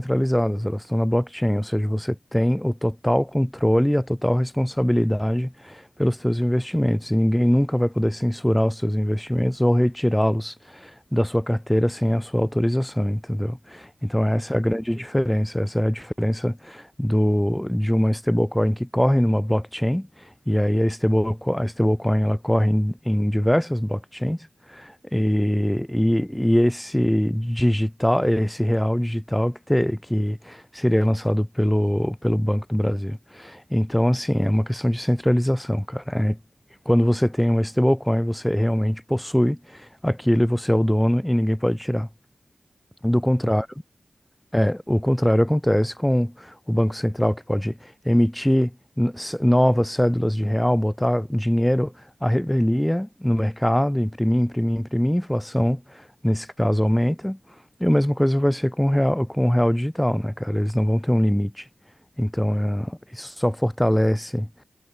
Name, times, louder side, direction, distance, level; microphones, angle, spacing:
voice 1, 0.0-36.4 36.9-42.1 43.0-43.7 44.5-51.9 52.2-57.4 57.8-61.6 62.2-64.5, equal, 5° left, 0.8 m, -22 dB
cardioid pair, 60°, 0 cm